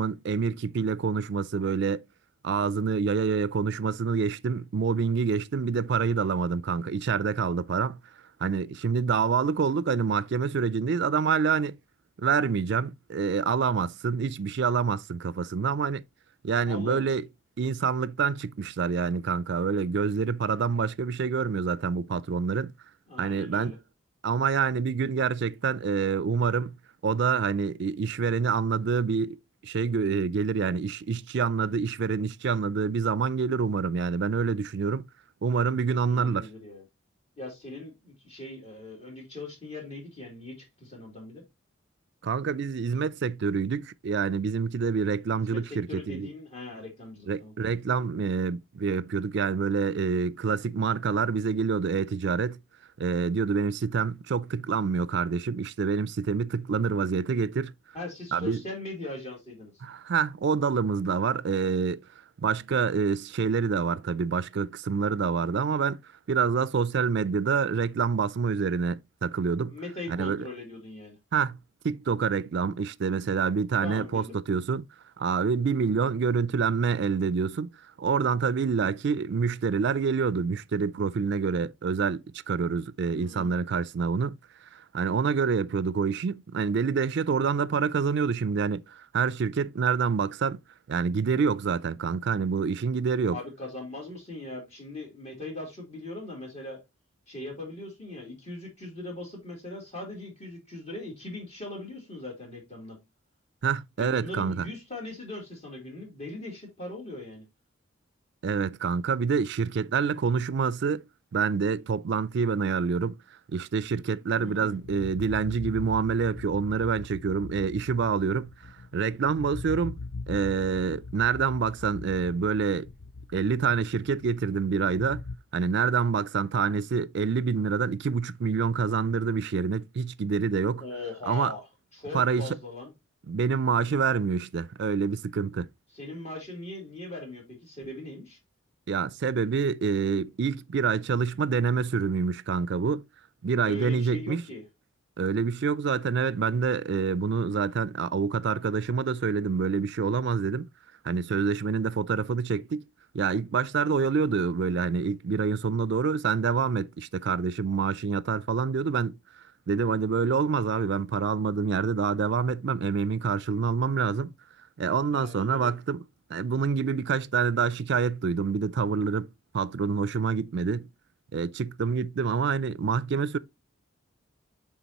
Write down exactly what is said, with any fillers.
Emir kipiyle konuşması böyle ağzını yaya yaya konuşmasını geçtim. Mobbingi geçtim. Bir de parayı da alamadım kanka. İçeride kaldı param. Hani şimdi davalık olduk. Hani mahkeme sürecindeyiz. Adam hala hani vermeyeceğim. e, alamazsın. Hiçbir şey alamazsın kafasında ama hani yani Allah. böyle insanlıktan çıkmışlar yani kanka. Öyle gözleri paradan başka bir şey görmüyor zaten bu patronların. Hani Aynen ben öyle. ama yani bir gün gerçekten e, umarım o da hani işvereni anladığı bir şey gö- e, gelir yani iş, işçi anladığı, işveren işçi anladığı bir zaman gelir umarım yani ben öyle düşünüyorum. Umarım bir gün Umarım anlarlar. gelir ya. Ya senin şey e, önceki çalıştığın yer neydi ki yani niye çıktın sen oradan bir de? Kanka biz hizmet sektörüydük. Yani bizimki de bir reklamcılık Hizmet sektörü şirketiydi. dediğin ha reklamcılık Re- tamam. reklam e, yapıyorduk yani böyle e, klasik markalar bize geliyordu e-ticaret. E, diyordu benim sitem çok tıklanmıyor kardeşim. İşte benim sitemi tıklanır vaziyete getir. Ha siz Ya biz sosyal medya ajansıydınız. ha o dalımız da var. E, başka e, şeyleri de var tabii. Başka kısımları da vardı ama ben biraz daha sosyal medyada reklam basma üzerine takılıyordum. Meta'yı Hani böyle kontrol ediyordun yani. ha TikTok'a reklam işte mesela bir tane post Anladım. atıyorsun. Abi bir milyon görüntülenme elde ediyorsun. Oradan tabii illaki müşteriler geliyordu. Müşteri profiline göre özel çıkarıyoruz e, Hı hı. insanların karşısına bunu. Hani ona göre yapıyorduk o işi. Hani deli dehşet oradan da para kazanıyordu şimdi. Yani her şirket nereden baksan yani gideri yok zaten kanka. Hani bu işin gideri yok. Abi kazanmaz mısın ya? Şimdi Meta'yı da az çok biliyorum da mesela şey yapabiliyorsun ya iki yüz üç yüz lira basıp mesela sadece iki yüz üç yüz liraya iki bin kişi alabiliyorsun zaten reklamdan. Heh, Ve evet bunların kanka. yüz tanesi dönse sana günlük deli dehşet para oluyor yani. Evet kanka bir de şirketlerle konuşması ben de toplantıyı ben ayarlıyorum. İşte şirketler biraz Hmm. e, dilenci gibi muamele yapıyor. Onları ben çekiyorum. E, işi bağlıyorum. Reklam basıyorum. E, nereden baksan e, böyle elli tane şirket getirdim bir ayda. Hani nereden baksan tanesi elli bin liradan iki buçuk milyon kazandırdım iş yerine. Hiç gideri de yok. Ama Oha! Çok parayı ş- fazla lan. benim maaşı vermiyor işte. Öyle bir sıkıntı. Senin maaşın niye niye vermiyor peki? Sebebi neymiş? Ya sebebi e, ilk bir ay çalışma deneme sürümüymüş kanka bu. Bir ay Öyle bir şey yok deneyecekmiş. ki. Öyle bir şey yok zaten evet ben de e, bunu zaten avukat arkadaşıma da söyledim böyle bir şey olamaz dedim. Hani sözleşmenin de fotoğrafını çektik. Ya ilk başlarda oyalıyordu böyle hani ilk bir ayın sonuna doğru sen devam et işte kardeşim maaşın yatar falan diyordu. Ben dedim hani böyle olmaz abi ben para almadığım yerde daha devam etmem emeğimin karşılığını almam lazım. E, ondan Aynen sonra öyle. baktım e, bunun gibi birkaç tane daha şikayet duydum. Bir de tavırları patronun hoşuma gitmedi. E, çıktım gittim ama hani mahkeme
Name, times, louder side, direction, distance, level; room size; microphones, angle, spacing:
voice 1, 0.0-2.0 2.4-8.0 8.4-11.8 12.2-16.0 16.4-17.2 17.6-22.7 23.2-23.7 24.2-26.7 27.0-29.4 29.6-35.0 35.4-36.5 42.2-46.3 47.3-52.6 53.0-57.7 58.3-58.6 59.8-62.0 62.4-66.0 66.3-69.7 70.1-70.4 71.3-71.6 71.8-74.9 75.2-77.7 78.0-84.3 84.7-90.6 90.9-93.4 103.6-104.7 108.4-111.0 111.3-113.2 113.5-118.5 118.9-120.0 120.3-122.9 123.3-125.2 125.5-130.8 131.3-131.5 132.1-132.5 133.3-135.7 138.9-143.0 143.4-144.4 145.2-150.7 151.0-152.8 153.1-159.1 159.7-164.3 164.8-166.0 166.3-169.3 169.5-170.9 171.3-173.4, right 6 dB, 60° right, 0.4 m, -27 dB
voice 2, 16.6-17.1 23.1-23.8 36.1-36.8 37.4-41.4 45.5-47.5 57.9-59.7 69.7-71.2 73.8-74.4 83.1-83.8 93.3-96.8 97.3-103.0 104.0-107.4 114.3-114.8 130.8-131.6 131.9-132.9 135.9-138.4 143.7-144.6 165.1-165.7, left 2 dB, 35° left, 3.0 m, -40 dB
sound 1, 114.7-125.4, left 3 dB, 55° left, 0.5 m, -41 dB
9.3 x 3.8 x 2.9 m
head